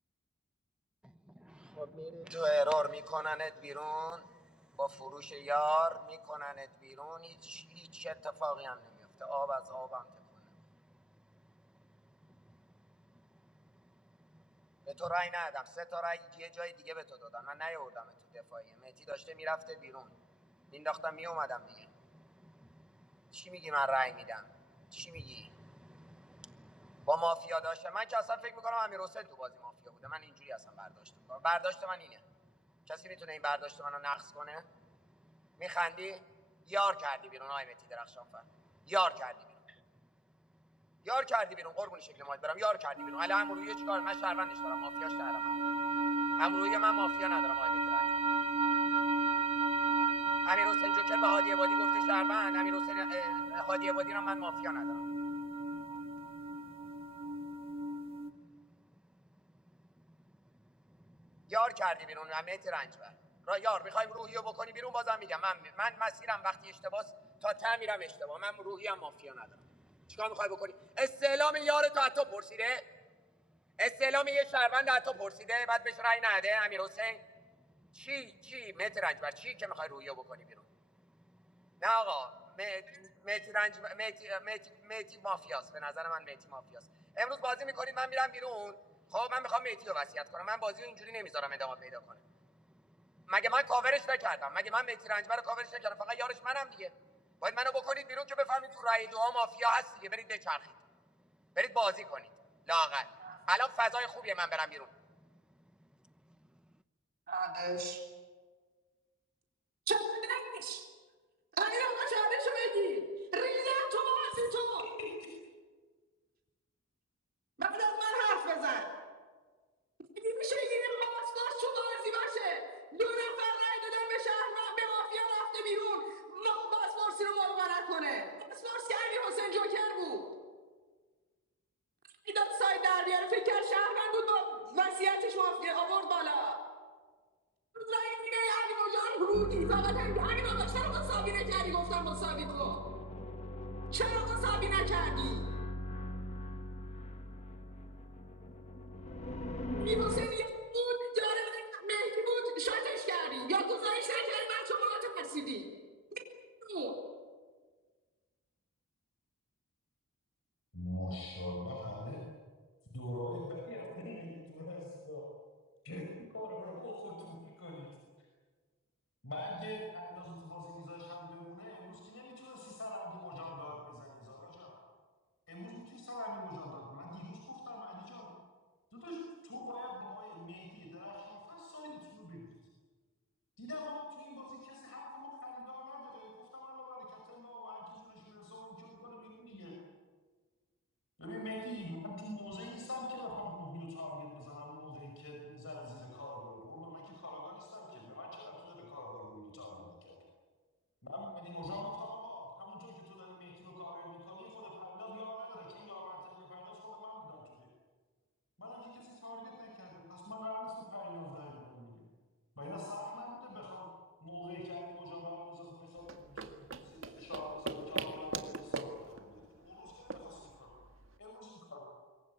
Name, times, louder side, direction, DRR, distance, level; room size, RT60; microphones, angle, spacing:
voice 1, 1.8-4.2 4.8-8.8 9.2-10.0 15.0-20.1 20.7-21.9 22.1-22.2 22.6-22.7 23.3-24.5 24.9-29.7 30.0-30.9 31.3-32.2 32.9-34.6 35.6-36.2 36.7-38.4 38.9-39.3 41.1-45.5 46.4-48.0 50.4-55.0 61.5-63.1 63.5-67.0 67.4-69.5 70.2-72.8 73.8-77.2 77.9-80.4 81.8-82.3 82.6-86.8 87.1-88.7 89.1-92.0 93.3-96.9 97.4-100.7 101.6-102.3 102.7-103.0 103.5-104.9, right 1 dB, 5° right, 12 dB, 0.9 m, -35 dB
sound 1, 43.0-58.3, right 4 dB, 30° right, 1.6 m, -33 dB
voice 2, 107.3-108.0 109.9-110.9 111.6-113.0 113.3-114.8 117.6-118.9 120.2-122.6 122.9-130.2 132.3-136.6 137.7-142.8 143.9-145.4 149.7-155.7 156.6-157.0, right 3 dB, 50° right, 2 dB, 3.9 m, -33 dB
sound 2, 139.3-150.3, left 1 dB, 35° left, 1.3 m, -39 dB
voice 3, 160.7-162.2 162.8-165.2 165.8-167.9 169.2-174.8 175.5-178.3 178.9-182.5 183.6-189.7 191.2-200.2 201.0-207.7 208.6-211.9 212.6-213.9 214.2-220.7 221.2-221.8, left 1 dB, 75° left, 0 dB, 5.7 m, -45 dB
sound 3, 216.0-221.2, right 4 dB, 70° right, 1.9 m, -42 dB
26.5 x 22.5 x 8.8 m, 1.4 s
head